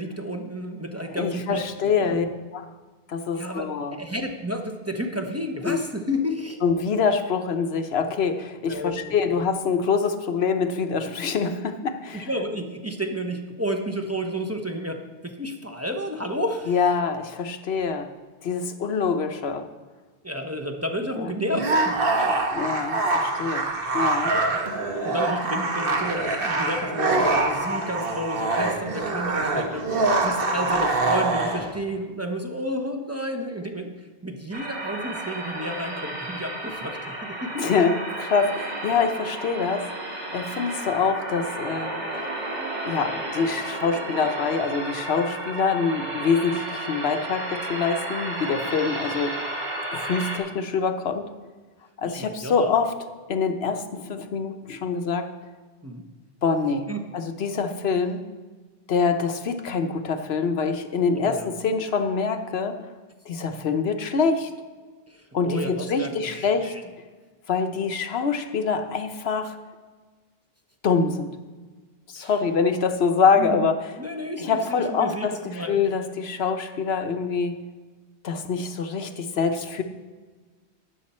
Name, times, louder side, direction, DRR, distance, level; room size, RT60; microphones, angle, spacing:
voice 1, 0.0-1.6 2.0-2.3 3.3-3.6 3.9-6.6 8.7-9.0 9.3-9.4 12.1-16.9 20.2-22.0 24.2-24.6 25.0-30.0 30.2-37.7 52.1-52.7 55.8-56.0 56.9-57.0 61.1-61.5 65.1-66.8 72.2-72.3 73.4-73.6 74.0-75.8, equal, 15° right, 3 dB, 0.9 m, -31 dB
voice 2, 1.1-2.3 2.5-2.7 3.1-4.0 5.6-5.8 6.6-12.3 16.7-18.1 18.4-19.7 21.2-21.3 22.5-24.3 37.6-42.3 42.8-49.4 49.9-51.3 52.0-53.0 53.3-55.3 56.4-58.2 58.9-62.8 63.3-64.5 65.3-66.7 67.5-69.6 70.8-71.3 72.1-73.9 74.4-77.6 78.2-79.8, left 5 dB, 80° left, 8 dB, 1.1 m, -25 dB
sound 1, 21.5-31.7, right 2 dB, 65° right, 1.4 m, -24 dB
sound 2, 34.5-50.4, right 1 dB, 45° right, 2.0 m, -32 dB
12.5 x 9.2 x 4.3 m, 1.4 s
omnidirectional pair, 1.0 m